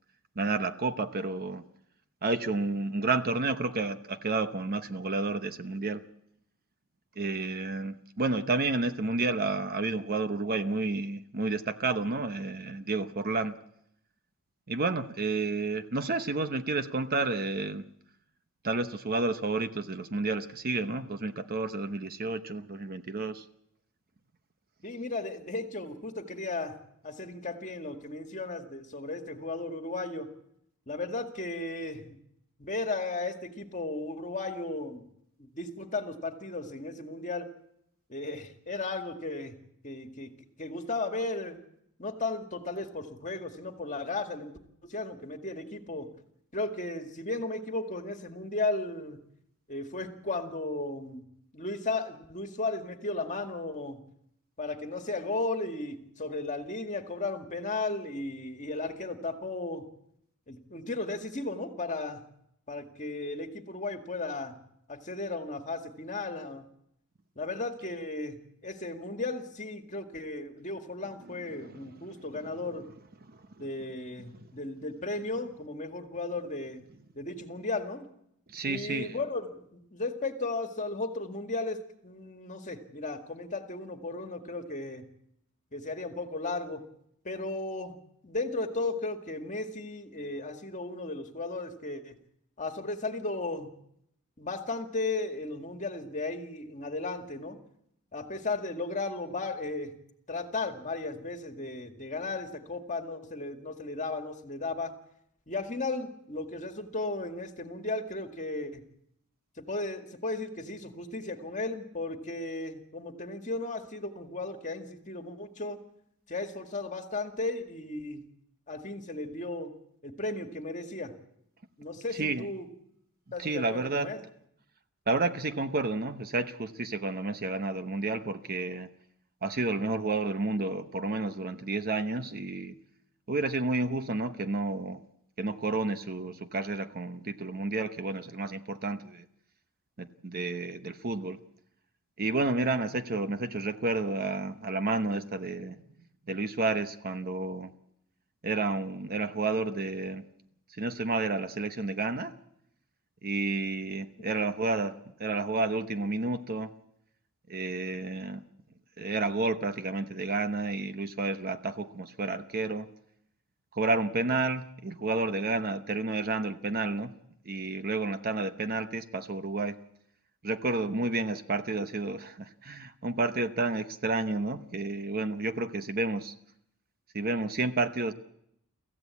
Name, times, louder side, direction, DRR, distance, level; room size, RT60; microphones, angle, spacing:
voice 1, 0.4-1.6 2.2-6.0 7.2-13.5 14.7-17.8 18.6-23.4 71.2-72.4 73.6-73.7 74.4-74.5 78.5-79.2 122.1-122.5 123.4-124.1 125.1-128.9 129.4-132.7 133.3-135.0 135.4-139.2 140.0-141.4 142.2-145.8 146.3-147.7 148.4-150.2 150.8-152.3 153.2-156.7 157.5-158.4 159.0-162.9 163.7-167.1 167.5-169.8 170.4-176.3 177.1-178.1, right 3 dB, 45° right, 10 dB, 0.9 m, -31 dB
voice 2, 24.8-26.8 27.0-30.3 30.9-32.2 32.6-35.0 35.4-37.5 38.1-39.6 39.8-40.3 40.6-41.6 42.0-46.1 46.5-49.2 49.7-51.2 51.5-54.0 54.6-59.8 60.5-62.2 62.7-64.6 64.9-66.7 67.4-72.8 73.6-76.8 77.1-78.0 78.6-85.1 85.7-86.8 87.2-88.0 88.2-92.2 92.6-93.7 94.4-97.6 98.1-99.9 100.3-104.9 105.5-108.8 109.6-115.8 116.3-118.2 118.7-119.7 120.0-121.1 121.8-122.7 123.3-124.2, left 2 dB, 35° left, 6 dB, 2.0 m, -35 dB
24.0 x 15.0 x 8.4 m, 0.75 s
head